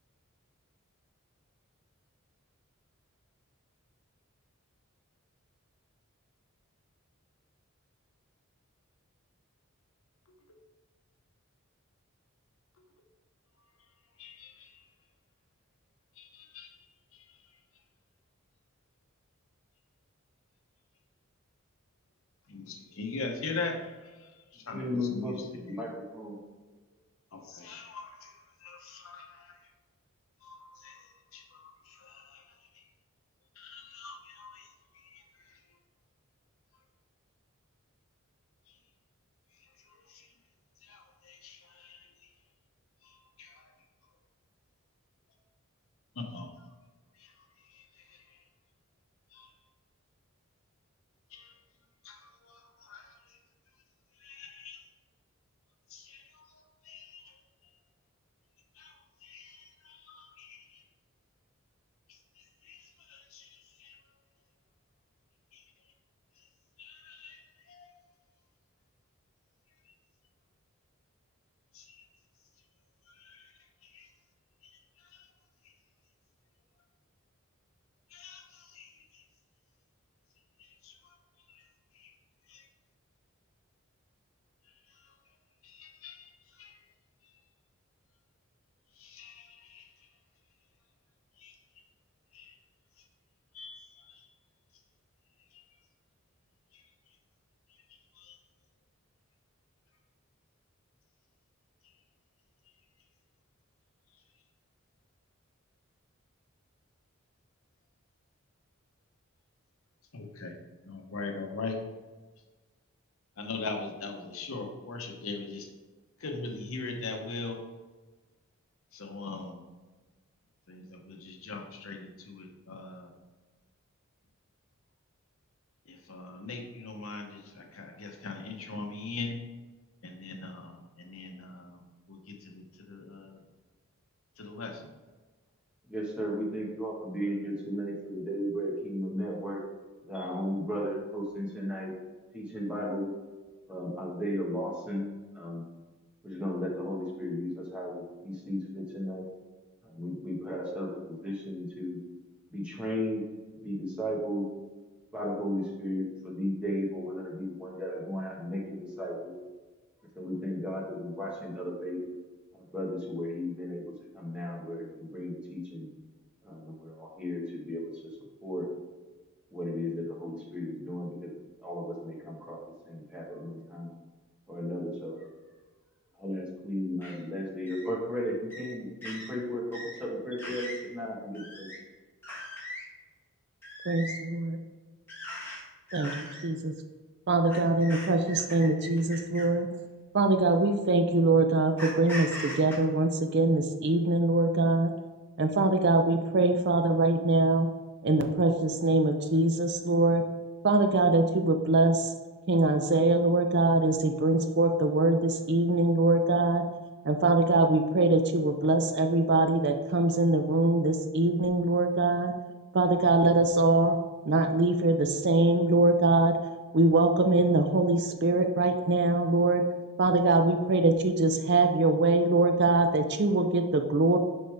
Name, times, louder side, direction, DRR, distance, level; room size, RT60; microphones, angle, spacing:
voice 1, 22.5-23.7 24.7-24.8 25.1-25.2 27.5-28.0 28.6-29.2 30.8-30.9 33.6-34.1 34.4-34.5 46.2-46.5 52.9-53.0 54.3-54.8 56.9-57.2 59.3-59.4 78.2-78.4 86.0-86.1 89.2-89.3 93.6-93.7 110.1-110.5 110.9-111.8 113.4-115.6 116.2-117.6 119.0-119.6 120.7-123.1 126.1-127.4 127.8-129.4 130.0-130.7 131.0-131.7 132.1-132.2 132.5-133.3 134.4-134.7, left 3 dB, 75° left, 3 dB, 0.9 m, -38 dB
voice 2, 24.7-26.4 135.9-139.6 140.1-141.9 142.3-143.1 143.7-145.1 145.3-145.7 146.2-149.2 149.8-152.0 152.5-153.3 153.6-154.5 155.1-159.3 160.1-162.0 162.5-163.8 164.1-165.9 166.4-168.1 168.4-168.7 169.5-172.6 172.8-173.9 174.5-175.2 176.2-181.7, equal, 5° right, -3 dB, 1.4 m, -35 dB
sound 1, 177.0-177.2 177.7-177.9 178.5-178.7 179.0-179.3 179.7-180.0 180.4-180.8 181.3-181.8 182.2-182.8 183.6-184.2 185.1-185.6 185.9-186.4 187.5-189.6 190.5-190.6 191.8-192.8, left 1 dB, 10° left, 1.5 m, -40 dB
voice 3, 183.9-184.6 185.9-186.1 186.4-186.7 187.3-189.7 190.1-194.9 195.4-197.7 198.0-200.2 200.6-202.1 202.5-206.7 207.0-212.3 212.7-214.0 214.3-216.4 216.7-219.6 220.0-224.2, right 2 dB, 55° right, 7 dB, 0.5 m, -23 dB
6.5 x 5.4 x 3.4 m, 1.3 s
head